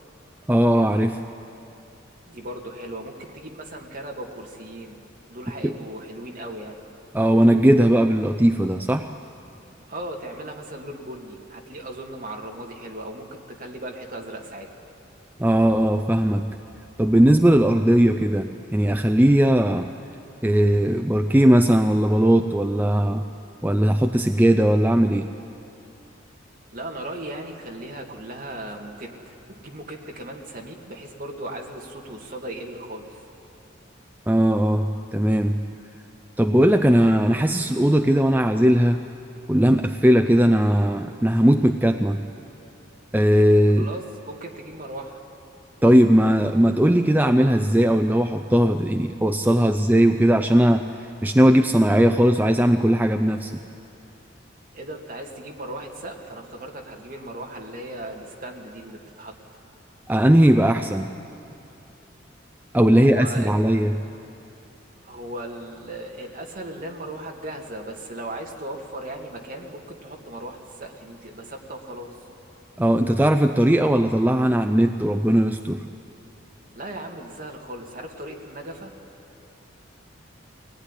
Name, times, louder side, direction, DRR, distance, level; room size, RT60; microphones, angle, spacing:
voice 1, 0.5-1.2 5.6-5.7 7.1-9.1 15.4-16.5 17.0-19.9 20.4-23.2 23.6-25.3 34.3-35.6 36.4-39.0 39.5-42.2 43.1-43.9 45.8-50.8 51.2-53.5 60.1-61.1 62.7-63.9 72.8-75.8, equal, 10° right, 6 dB, 0.4 m, -18 dB
voice 2, 2.3-5.0 5.3-6.8 9.9-14.7 26.7-33.2 43.8-45.2 54.7-59.3 62.9-63.8 65.0-72.1 76.7-78.9, right 1 dB, 45° right, 0 dB, 2.3 m, -37 dB
23.0 x 18.5 x 10.0 m, 2.8 s
head